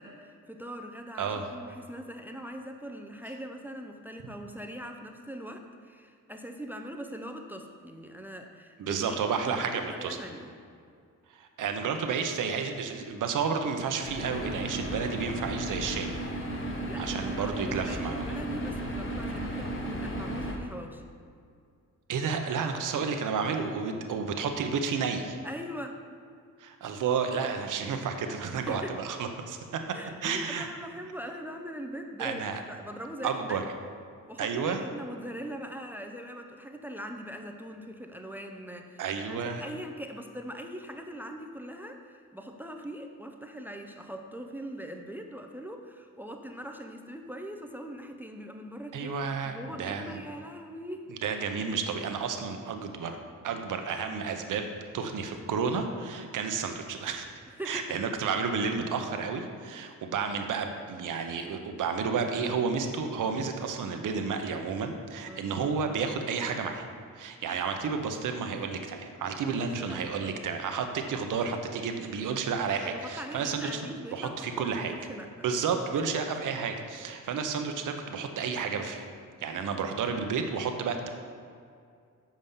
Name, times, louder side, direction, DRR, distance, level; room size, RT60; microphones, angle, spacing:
voice 1, 0.0-10.5 16.9-21.0 25.4-26.0 28.5-29.0 29.9-33.6 34.3-49.1 49.4-51.1 57.5-58.0 65.3-65.4 69.2-70.5 72.8-75.3 76.1-76.2, equal, 5° right, 5 dB, 0.5 m, -41 dB
voice 2, 1.2-1.5 8.8-10.2 11.3-16.2 17.0-18.2 22.1-25.4 26.6-29.8 30.2-30.7 32.2-32.6 33.2-33.6 34.4-34.8 39.0-39.6 48.9-50.2 51.2-53.2 53.4-54.7 54.9-57.3 57.7-66.9 67.2-73.8 74.1-74.9 75.4-79.0 79.4-81.1, right 5 dB, 70° right, 6 dB, 0.9 m, -31 dB
sound 1, 14.1-20.5, right 1 dB, 40° left, 1.4 m, -34 dB
7.4 x 5.2 x 5.5 m, 2.3 s
cardioid pair, 95°, 33 cm